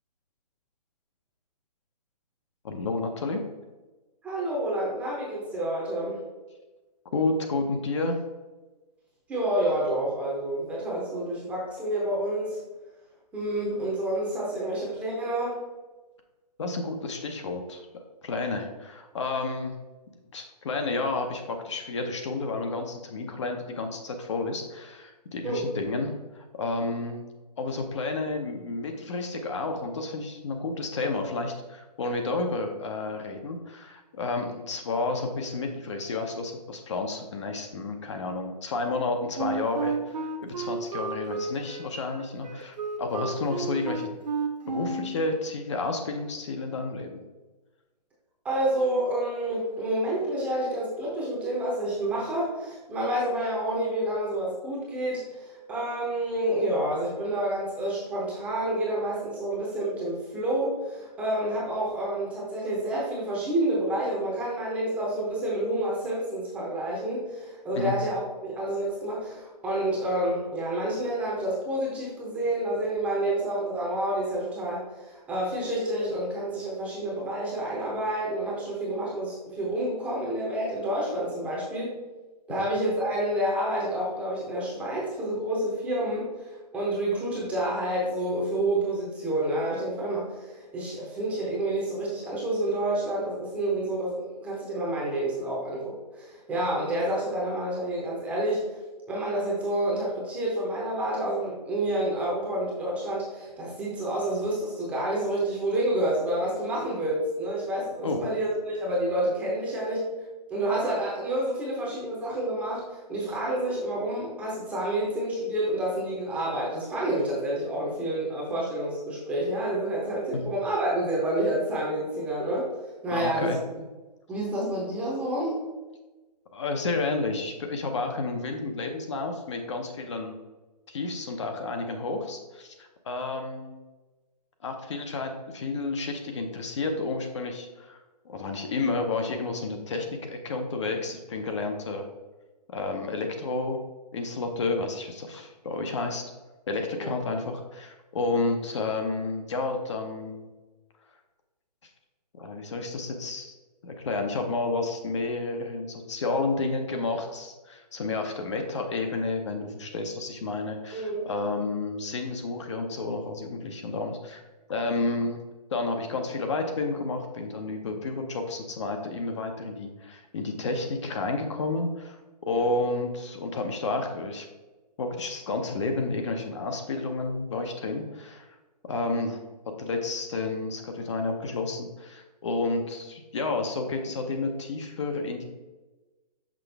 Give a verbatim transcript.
Hallo Nathalie. Hallo Roland, na, wie geht's dir heute? Gut, gut und dir? Ja, ja, doch. Also, Wetter ist so durchwachsen hier bei uns. Hm, und sonst hast du irgendwelche Pläne? Das ist ein gutes Stichwort. Pläne. Ähm, Pläne, ja, habe ich praktisch für jede Stunde, weil mein ganzer Terminkalender die ganze Zeit voll ist mit Hm. irgendwelchen Dingen. Ähm, aber so Pläne mittelfristig auch, und das finde ich ein gutes Thema. Vielleicht wollen wir darüber äh, reden. Ähm, zwar so ein bisschen mittelfristig, was, was, was planst du in den nächsten, keine Ahnung, zwei Monaten, zwei Jahre, über zwanzig Jahre reden wir jetzt nicht wahrscheinlich, ne? Aber hast du noch so irgendwelche berufliche Ziele, Ausbildungsziele in deinem Leben? Also, ähm, im Moment bin ich eigentlich ganz glücklich mit dem, was ich mache. Man weiß aber ja auch nie, wie lange sowas gut geht. Ähm, ja, also ich bin da ganz äh, spontan, gehe da meistens so ein bisschen mit dem Flow. Ähm, habe auch ähm, tatsächlich sehr viele verschiedene Bereiche. Also man kann meinen Lebenslauf so ein bisschen mit Homer Simpsons vergleichen. Also der hat Mhm. ja auch nicht alles und nichts gemacht. Und ähm, ja, in manchen Ländern habe ich das positiv gesehen. Da sehen die meinen Lebenslauf und sagen, wow, die ist ja total äh, vielschichtig und kann sich in verschiedene Bereiche einarbeiten und hat schon viel gemacht und ist viel rumgekommen in der Welt. In Deutschland zum Beispiel. Da habe ich jetzt einen, der arbeitet auch, glaube ich, in der Schweiz für so große Firmen und recruitet da halt so für hohe Positionen. Ne? Da habe ich gedacht, warte mal, ich finde hier irgendwie nicht so richtig Anschluss in Deutschland. Was ist denn und so? Was, kannst du dir mal meinen Lebenslauf angucken? Ja, und der sagte dann immer, Nathalie, ganz ehrlich, wenn man das jetzt so interpretiert von meiner Warte aus hier in Europa und Deutschland, das sieht so aus, als wüsstest du gar nicht so richtig, wo du hingehörst oder was du machen willst. Ne? Ich weiß, das ist Oh, bei dir so nicht, aber die Leute kennen dich ja nicht. Und du hast halt nur so viele verschiedene Sachen gemacht und die fragen sich, warum hast du Zahnmedizin studiert und das nie gearbeitet? Das fragen die mich tatsächlich auch in vielen äh, Vorstellungsgesprächen. Ja, Sie sind ja Zahnmediziner, warum arbeiten Sie aber nicht als Zahnmediziner? Ne? ah, Naja, okay. deswegen. Wie ist das bei dir so? Äh, Sehr ähnlich. Ich, bin- ich habe auch einen wilden Lebenslauf mit ganz vielen Tiefs und auch einigen Hochs. Ähm, Auch vielsche- vielschichtig interessiert. Ursprünglich, oder eigentlich immer, war ich irgendwo so in der Technik-Ecke unterwegs. Ich bin gelernter ähm, Elektroinstallateur, weiß ich, was das bei euch heißt. Elektriker Ja. halt einfach. Und ähm, ja, dann, äh, wie soll ich das jetzt erklären? Ich habe mal was mehr in sozialen Dingen gemacht, so mehr auf der Meta-Ebene, wenn du verstehst, was ich meine. Mhm. Ähm, Sinnsuche und so, noch als Jugendlicher und alles. Ähm, dann habe ich ganz viele Weiterbildungen gemacht, bin dann über Bürojobs und so weiter immer weiter in die, in die Technik reingekommen und, und habe mich da auch, ich, praktisch das ganze Leben in irgendwelchen Ausbildungen war ich drin. Ähm, Hatte letztens gerade wieder eine abgeschlossen. Und ja, so geht es halt immer tiefer in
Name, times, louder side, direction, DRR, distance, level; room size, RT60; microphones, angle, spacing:
voice 1, 2.6-3.4 7.1-8.2 16.6-17.9 18.2-19.7 20.3-27.2 27.6-44.1 44.7-47.2 67.8-68.0 108.0-108.3 120.3-120.4 123.1-123.6 126.5-130.4 130.9-133.8 134.6-138.0 138.2-142.1 142.7-143.8 144.1-146.2 146.7-150.5 152.4-153.5 153.8-164.4 164.7-165.4 165.7-172.2 172.5-174.5 175.0-178.5 178.9-179.4 179.8-185.4, left 3 dB, 45° left, 4 dB, 0.7 m, -31 dB
voice 2, 4.2-6.2 9.3-12.6 13.3-15.6 25.4-25.6 48.4-81.9 82.5-98.6 99.1-110.1 110.5-122.7 123.0-123.5 124.3-125.6 147.0-147.1 160.9-161.3 172.5-172.7, right 1 dB, 5° right, -4 dB, 0.8 m, -29 dB
Wind instrument woodwind instrument, 39.3-45.2, right 4 dB, 75° right, 1.1 m, -32 dB
6.1 x 4.7 x 3.4 m, 1.2 s
hypercardioid pair, 160°, 21 cm